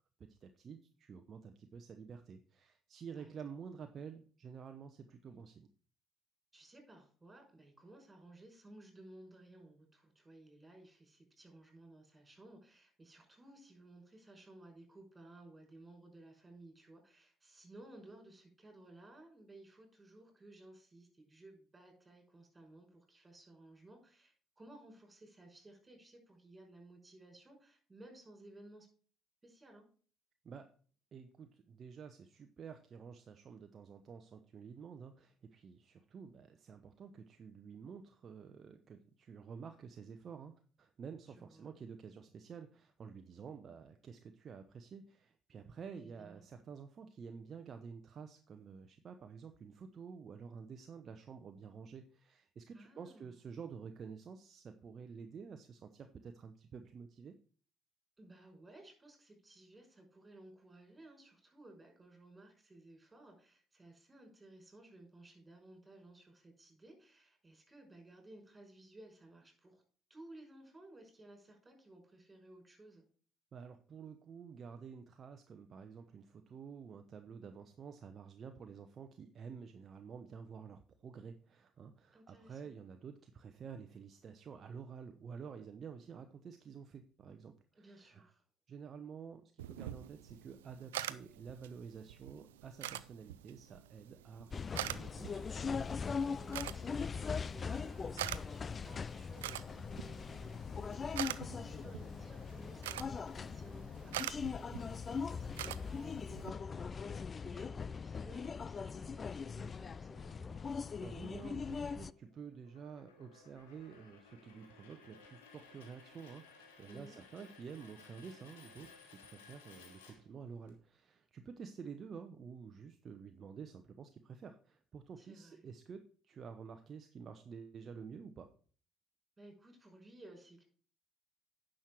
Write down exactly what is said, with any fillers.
Petit à petit, tu tu augmentes un petit peu sa liberté. S'il réclame D'accord. moins de rappels, généralement, c'est plutôt bon signe. Tu sais, parfois, bah, il commence à ranger sans que je demande rien en retour. Tu vois, il est là, il fait ses petits rangements dans sa chambre. Mais surtout, s'il veut montrer sa chambre à des copains ou à des membres de la famille, tu vois. Sinon, en dehors de ce cadre-là, bah, il faut toujours que j'insiste et que je bataille constamment pour qu'il fasse ce rangement. Comment renforcer sa fierté, tu sais, pour qu'il garde la motivation, même sans événement spécial, hein? Bah, écoute, déjà, c'est super qu'il range sa chambre de temps en temps sans que tu lui demandes, hein. Et puis surtout, bah, c'est important que tu lui montres, heu, que tu remarques ses efforts, hein, même sans Je forcément vois, qu'il y ait d'occasion spéciale, en lui disant: «Bah, qu'est-ce que tu as apprécié?» Puis après, il y a évidemment. certains enfants qui aiment bien garder une trace comme, heu, je sais pas, par exemple, une photo ou alors un dessin de la chambre bien rangée. Est-ce que tu penses que Ah! ce genre de reconnaissance, ça pourrait l'aider à se sentir peut-être un petit peu plus motivé? Bah ouais, je pense que ces petits gestes, ça pourrait l'encourager, hein, surtout euh, bah, quand je remarque ses efforts. C'est assez intéressant, je vais me pencher davantage hein, sur cette idée. Est-ce que bah, garder une trace visuelle, ça marche pour tous les enfants ou est-ce qu'il y en a certains qui vont préférer autre chose? Bah, alors pour le coup, garder une trace comme par exemple une photo ou un tableau d'avancement, ça marche bien pour les enfants qui aiment généralement bien voir leur progrès, hein. Après, Intéressant. il y en a d'autres qui préfèrent les félicitations à l'oral ou alors ils aiment bien aussi raconter ce qu'ils ont fait, par exemple. Bien sûr. Généralement, ce qu'il faut garder en tête, c'est que adapter la valorisation à sa personnalité, ça aide à renforcer les souvenirs. Следующая остановка — улица Маяковского. Уважаемые пассажиры, пожалуйста, в течение одной остановки предъявите кондуктору пройденный билет или оплатите проезд. Удостоверения предъявляются. Tu peux déjà observer, heu, ce qui lui provoque la plus forte réaction, hein. Il y en a Mhm. certains qui aiment montrer un dessin, d'autres qui préfèrent, heu, les compliments à l'oral. Tu peux tester les deux, hein, ou juste lui demander simplement ce qu'il préfère. Pour ton C'est fils, vrai. est-ce que tu as remarqué ce qui marche déjà le mieux ou pas? Bah écoute, pour lui, euh, c'est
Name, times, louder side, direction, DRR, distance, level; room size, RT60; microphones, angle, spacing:
voice 1, 0.3-5.7 30.4-30.7 31.1-40.5 40.8-57.3 73.5-88.3 88.7-95.5 111.0-128.5, right 6 dB, 50° right, 7 dB, 0.9 m, -50 dB
voice 2, 6.5-28.9 29.4-29.9 41.3-41.7 45.9-46.4 52.7-53.3 58.2-69.8 70.1-73.1 82.1-82.8 87.8-88.4 96.3-110.6 116.9-117.2 125.2-125.6 129.4-130.6, right 1 dB, 20° right, 3 dB, 5.6 m, -57 dB
sound 1, 89.6-106.5, right 13 dB, 85° right, 0.4 m, -46 dB
sound 2, 94.5-112.1, left 5 dB, 40° left, 0.3 m, -41 dB
sound 3, 110.1-120.7, left 5 dB, 85° left, 1.7 m, -60 dB
10.0 x 6.4 x 4.6 m, 0.43 s
hypercardioid pair, 60°, 0 cm